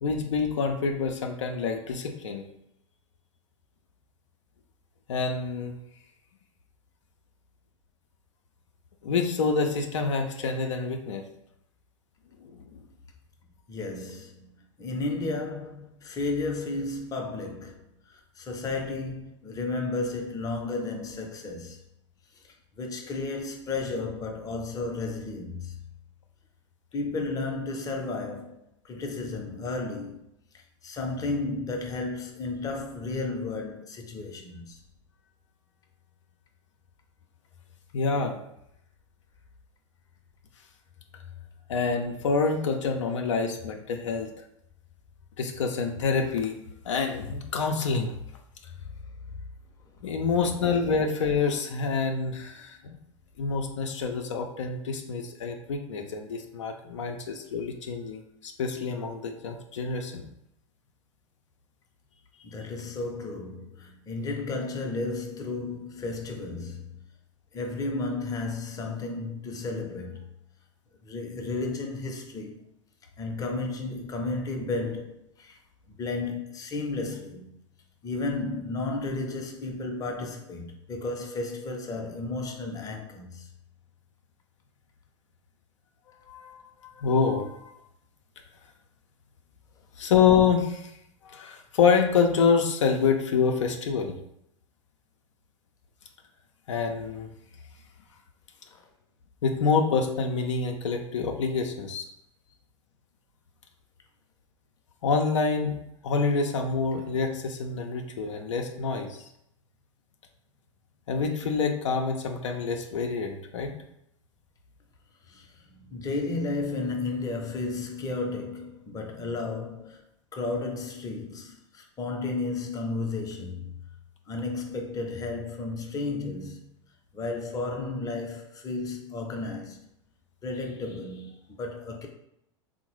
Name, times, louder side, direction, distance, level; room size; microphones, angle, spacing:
voice 1, 0.0-2.5 5.1-5.8 9.0-11.3 12.4-12.6 37.9-38.4 41.7-44.3 45.4-48.1 50.0-53.0 53.4-60.3 86.3-86.6 87.0-87.7 90.0-90.9 91.2-94.1 96.7-97.3 99.4-102.1 105.0-105.7 106.0-109.3 111.1-113.7, left 5 dB, 75° left, 0.4 m, -27 dB
voice 2, 13.7-21.8 22.8-25.8 26.9-28.6 28.8-30.2 30.8-34.8 49.9-50.1 62.4-67.1 67.5-70.3 71.0-72.6 73.2-75.6 76.0-77.6 78.0-83.5 98.7-98.8 115.3-120.0 120.3-123.7 124.3-126.6 127.1-129.8 130.4-132.1, left 3 dB, 20° left, 0.6 m, -33 dB
3.7 x 2.0 x 3.0 m
hypercardioid pair, 90°, 16 cm